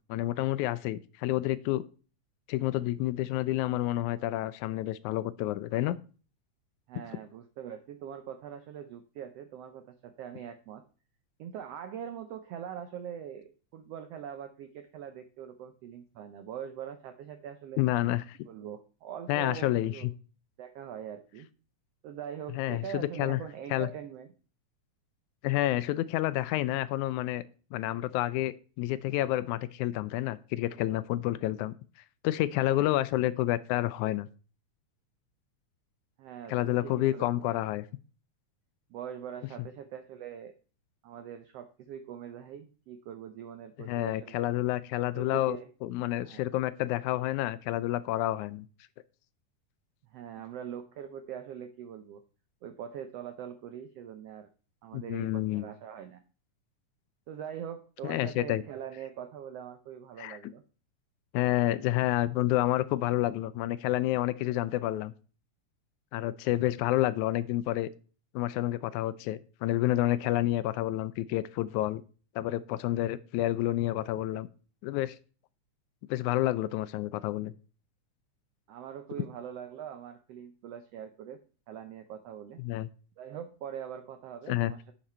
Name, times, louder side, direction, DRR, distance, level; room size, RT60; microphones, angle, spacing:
voice 1, 0.1-1.8 2.5-6.0 17.8-18.4 19.3-20.1 22.5-23.4 23.7-23.9 25.4-27.4 27.7-31.7 32.2-34.3 36.5-37.9 43.9-48.6 54.9-55.7 58.0-58.6 60.2-60.5 61.3-65.1 66.1-67.9 68.4-72.0 72.4-74.5 74.8-75.2 76.1-77.5 82.6-82.9 84.5-84.7, left 15 dB, 80° left, 16 dB, 1.9 m, -29 dB
voice 2, 6.9-10.8 11.4-17.8 18.4-20.1 20.6-21.5 22.0-24.3 36.2-37.5 38.9-40.5 41.0-44.5 45.1-45.7 46.2-46.4 50.1-52.2 52.6-54.5 54.8-56.2 57.3-60.6 78.7-82.6 83.2-84.9, right 9 dB, 80° right, 9 dB, 1.4 m, -42 dB
9.9 x 6.2 x 4.2 m, 0.37 s
omnidirectional pair, 3.6 m